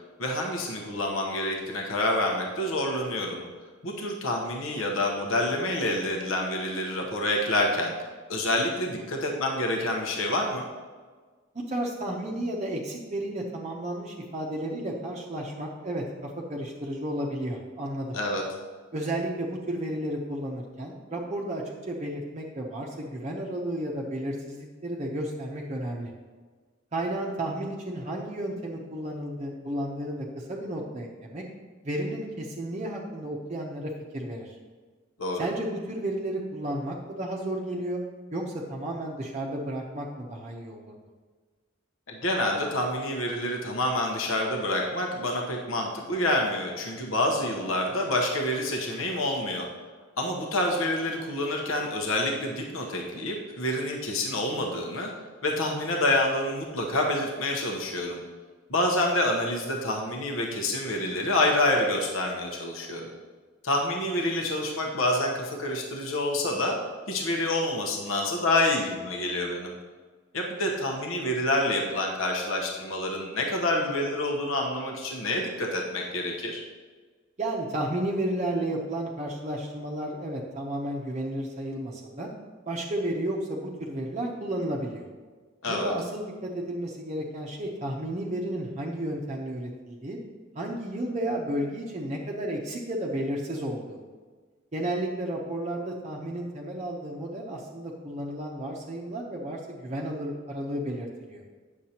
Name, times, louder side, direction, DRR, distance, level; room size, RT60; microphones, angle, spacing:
voice 1, 0.2-3.4 3.8-7.9 8.3-10.7 18.1-18.4 35.2-35.5 42.1-49.7 50.2-55.1 55.4-58.2 58.7-63.1 63.6-66.8 67.1-69.7 70.3-76.6 85.6-85.9, left 1 dB, 80° left, 1 dB, 1.0 m, -27 dB
voice 2, 11.5-18.2 18.9-26.1 26.9-31.4 31.8-34.6 35.4-38.0 38.3-40.9 77.4-82.3 82.7-85.0 85.7-90.2 90.5-94.0 94.7-101.4, right 1 dB, 35° right, -2 dB, 0.7 m, -32 dB
9.1 x 6.6 x 2.9 m, 1.4 s
head